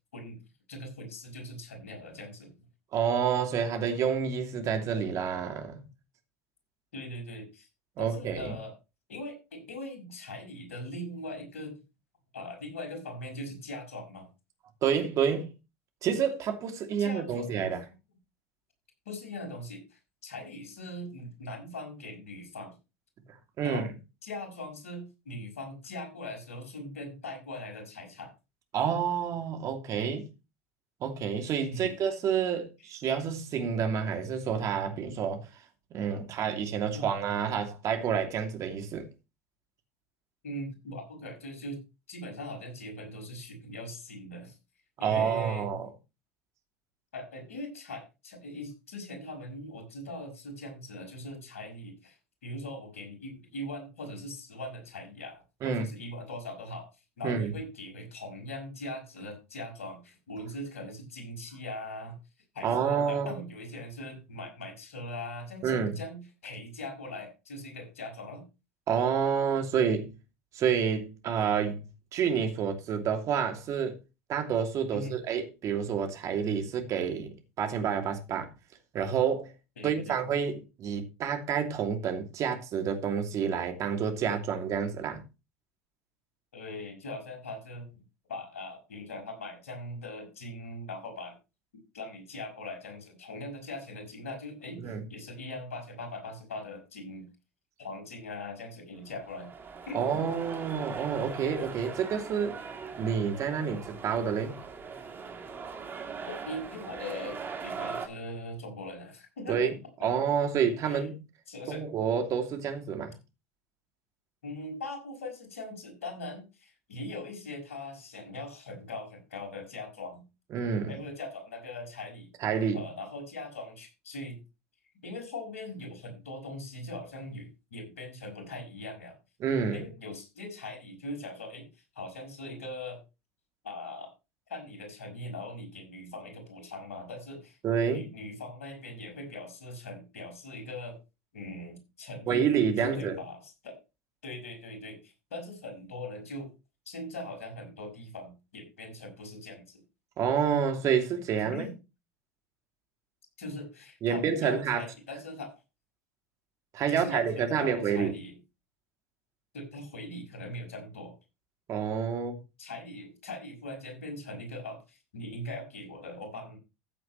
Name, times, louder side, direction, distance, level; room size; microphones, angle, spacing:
voice 1, 0.7-2.5 6.9-7.7 8.0-8.7 9.1-11.8 12.3-14.3 17.0-17.8 19.1-22.7 23.6-23.9 24.2-28.3 31.7-31.9 36.9-37.1 40.4-41.8 42.1-44.6 45.0-45.7 47.1-56.9 57.2-62.2 62.5-68.4 74.9-75.2 79.8-80.2 86.5-87.9 88.3-91.4 91.9-97.3 97.8-99.5 99.9-100.0 106.3-109.7 110.0-110.1 110.8-111.1 111.5-111.8 114.4-120.2 120.9-122.3 122.7-124.4 125.0-129.2 129.7-131.7 132.0-133.0 133.6-134.1 134.5-137.6 137.9-141.0 141.3-142.5 142.8-143.8 144.2-146.5 146.9-149.8 151.4-151.7 153.4-155.5 156.9-158.4 159.5-161.2 162.6-166.6, left 1 dB, 80° left, 5.6 m, -41 dB
voice 2, 2.9-5.8 8.0-8.5 14.8-15.5 16.0-17.8 23.6-23.9 28.7-30.3 31.0-35.4 35.9-39.1 45.0-45.9 55.6-55.9 57.2-57.5 62.6-63.4 65.6-65.9 68.9-70.1 70.5-71.8 72.1-73.9 74.3-78.5 78.9-79.5 79.8-85.2 94.8-95.0 99.9-102.6 103.0-104.5 109.5-109.7 110.0-111.2 111.7-113.1 120.5-120.9 122.4-122.9 129.4-129.9 137.6-138.1 142.3-143.2 150.2-151.6 154.0-154.8 156.7-158.1 161.7-162.4, right 7 dB, 45° right, 2.8 m, -29 dB
sound 1, 99.1-108.1, right 5 dB, 30° right, 3.0 m, -41 dB
15.0 x 7.7 x 3.2 m
hypercardioid pair, 75°, 7 cm